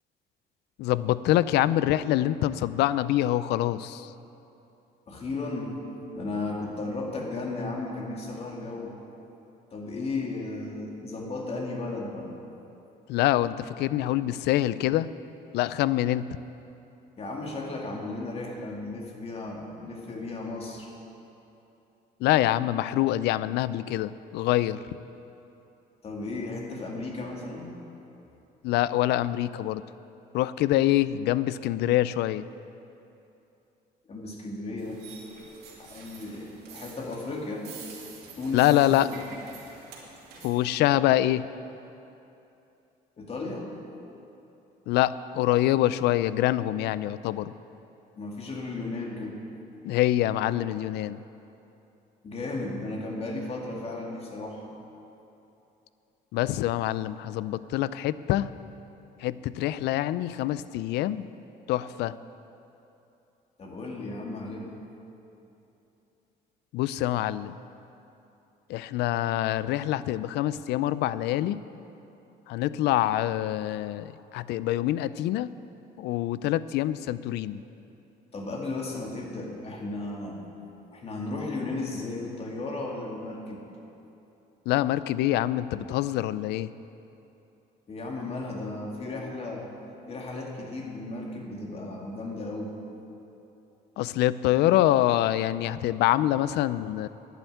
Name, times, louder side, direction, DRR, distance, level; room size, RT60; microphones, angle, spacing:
voice 1, 0.8-4.1 13.1-15.1 15.5-16.4 22.2-24.8 28.6-29.8 30.3-32.5 38.5-39.1 40.4-41.5 44.9-47.5 49.8-51.2 56.3-58.5 59.2-61.3 61.7-62.2 66.7-67.6 68.7-71.6 72.5-75.5 76.0-77.6 84.7-86.7 94.0-97.1, left 14 dB, 80° left, 16 dB, 0.4 m, -25 dB
voice 2, 5.1-5.7 6.1-8.9 9.7-12.3 17.2-20.9 26.0-27.7 34.1-35.0 35.8-37.7 38.4-39.2 43.2-43.7 48.2-49.4 52.2-54.7 63.6-64.7 78.3-80.4 80.9-83.6 87.9-89.7 90.1-92.8, left 2 dB, 35° left, 0 dB, 2.3 m, -35 dB
sound 1, 34.8-40.5, right 5 dB, 75° right, 2.8 m, -47 dB
11.5 x 8.0 x 9.2 m, 2.9 s
cardioid pair, 110°, 17 cm